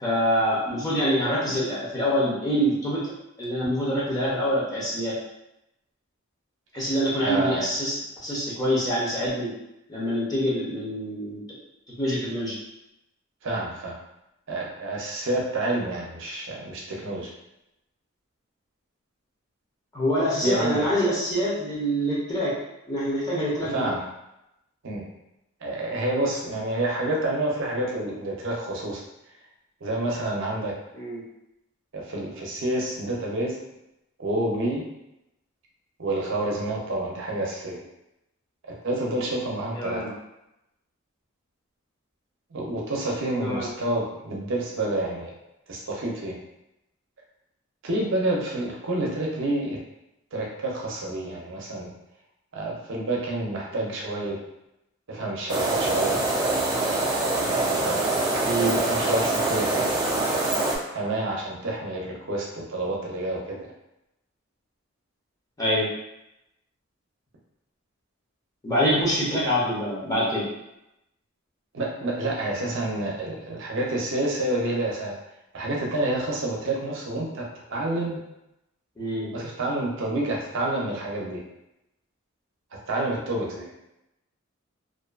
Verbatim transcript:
فالمفروض يعني هنركز في الاول ايه التوبيك اللي انا المفروض اركز عليها في الاول كاساسيات، بحيث ان انا يكون عندي اسيست اسيست كويس يعني يساعدني لما ننتقل من تكنولوجيا لتكنولوجيا. فاهم فاهم اساسيات علم يعني مش مش تكنولوجيا. هو الاساسيات انا عايز الاساسيات للتراك يعني نحتاجها للتراك. فاهم. هي بص يعني هي حاجات علميه وفي حاجات للتراك خصوصي، زي مثلا عندك في في السي اس داتابيز واو بي والخوارزميات، طبعا دي حاجه اساسيه. الثلاثه دول شايفهم اهم ثلاثه، وتصل فيهم المستوى بالدرس بقى يعني تستفيد فيه. في بقى في كل تراك ليه تراكات خاصه بيه، يعني مثلا في الباك اند محتاج شويه تفهم الشبكات شويه، في شويه امان عشان تحمي الريكوست والطلبات اللي جايه وكده. ايوه. وبعدين يخش التراك عبده بعد كده. لا لا اساسا الحاجات السياسيه دي لا اساسا، الحاجات التانية هي خاصه بالتراك نفسه، وانت بتتعلم بس بتتعلم التطبيق، هتتعلم من الحاجات دي، هتتعلم التوبكس دي.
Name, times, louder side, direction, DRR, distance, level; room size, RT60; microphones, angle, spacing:
voice 1, 0.0-3.1 3.4-5.1 6.7-8.0 8.2-9.5 9.9-11.4 12.0-12.6 19.9-22.5 22.9-23.8 30.9-31.2 39.7-40.1 43.4-43.7 58.4-58.8 65.6-65.9 68.6-70.4 79.0-79.3, equal, 20° left, -7 dB, 0.6 m, -25 dB
voice 2, 7.2-7.6 13.4-13.9 14.5-17.3 20.4-20.9 23.7-24.0 24.8-25.1 25.6-29.0 29.8-30.7 31.9-33.5 34.2-34.8 36.0-37.8 38.8-40.0 42.5-45.3 45.7-46.4 47.8-49.8 50.3-51.9 52.5-54.4 55.1-56.2 57.4-58.1 58.8-59.8 60.9-63.7 71.7-75.1 75.5-78.2 79.3-81.4 82.9-83.7, right 1 dB, 65° right, -2 dB, 0.6 m, -28 dB
sound 1, 55.5-60.8, right 2 dB, 20° right, 0.4 m, -24 dB
2.5 x 2.3 x 2.3 m, 0.88 s
head